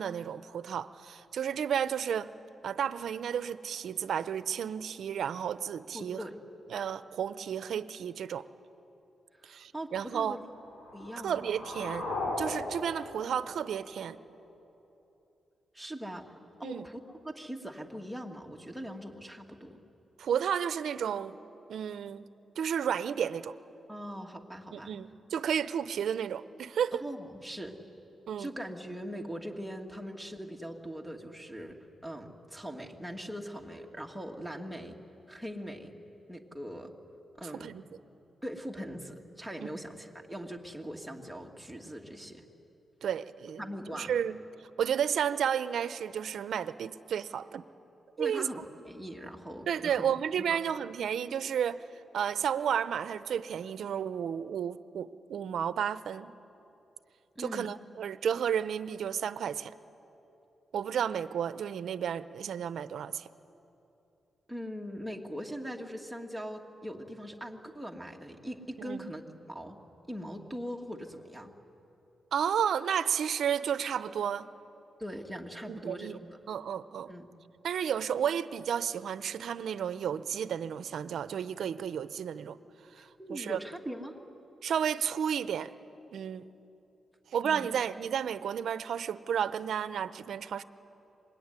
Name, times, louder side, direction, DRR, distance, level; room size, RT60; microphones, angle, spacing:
voice 1, 0.0-2.3 2.6-6.2 6.7-8.4 9.4-10.4 11.2-12.0 12.4-14.2 16.6-16.8 20.2-21.4 21.7-22.2 22.6-23.5 24.7-27.0 28.3-28.5 37.4-37.8 39.6-39.8 43.0-43.6 44.0-44.4 44.8-47.6 48.2-48.5 49.7-51.8 52.1-56.3 57.4-59.7 60.7-63.3 68.8-69.1 72.3-74.5 75.7-76.2 76.5-77.1 77.6-82.6 83.0-83.6 84.6-85.7 86.1-86.5 87.3-90.6, right 8 dB, 80° right, 13 dB, 0.8 m, -32 dB
voice 2, 5.9-6.4 9.4-10.4 10.9-11.5 15.7-19.8 23.9-24.9 26.9-27.8 28.4-35.0 35.3-36.0 36.3-36.9 37.4-37.7 38.4-42.4 43.6-44.2 48.2-50.1 50.5-50.6 57.4-57.8 64.5-69.2 69.5-69.8 70.1-71.5 75.0-76.2 77.1-77.3 83.0-84.2 87.4-87.7, equal, ahead, 3 dB, 2.6 m, -41 dB
sound 1, 10.5-14.5, left 2 dB, 85° left, 5.2 m, -38 dB
25.5 x 21.5 x 9.8 m, 2.9 s
cardioid pair, 85°, 0 cm